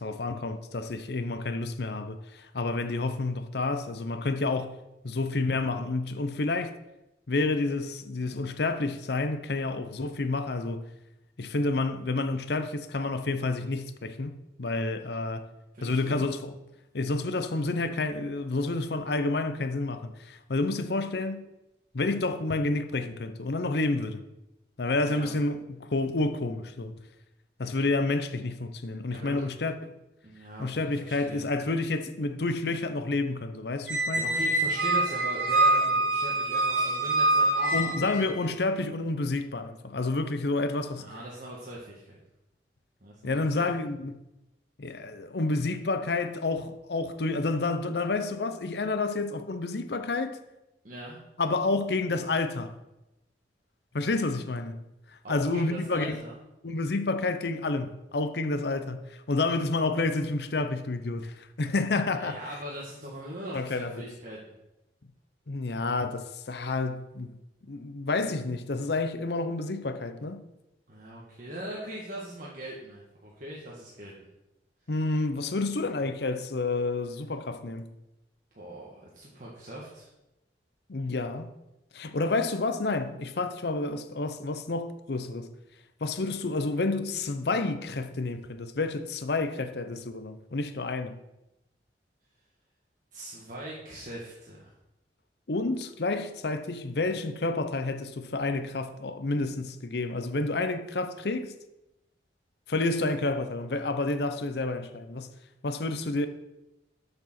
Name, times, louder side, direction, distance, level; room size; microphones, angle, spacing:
voice 1, 0.0-4.8 5.0-6.8 7.3-10.9 11.4-15.4 15.8-16.6 16.9-21.5 21.9-24.3 24.8-27.0 27.6-29.7 30.6-34.3 37.7-41.1 43.2-44.2 44.8-50.4 51.4-52.7 53.9-54.8 55.3-56.2 56.6-62.4 63.5-64.1 65.5-67.4 67.6-70.5 74.9-77.9 80.9-81.5 81.9-85.5 86.0-91.2 95.5-101.5 102.7-105.3 105.6-106.3, left 3 dB, 65° left, 0.7 m, -29 dB
voice 2, 15.7-16.2 25.0-25.3 29.1-29.4 30.2-31.4 33.8-38.5 41.0-42.2 43.0-43.6 50.8-51.2 55.2-56.4 62.2-64.4 70.9-74.1 78.5-80.1 93.1-94.7, right 1 dB, 45° right, 1.5 m, -41 dB
Squeak, 33.9-38.4, right 1 dB, 65° right, 1.6 m, -25 dB
7.0 x 6.6 x 5.9 m
head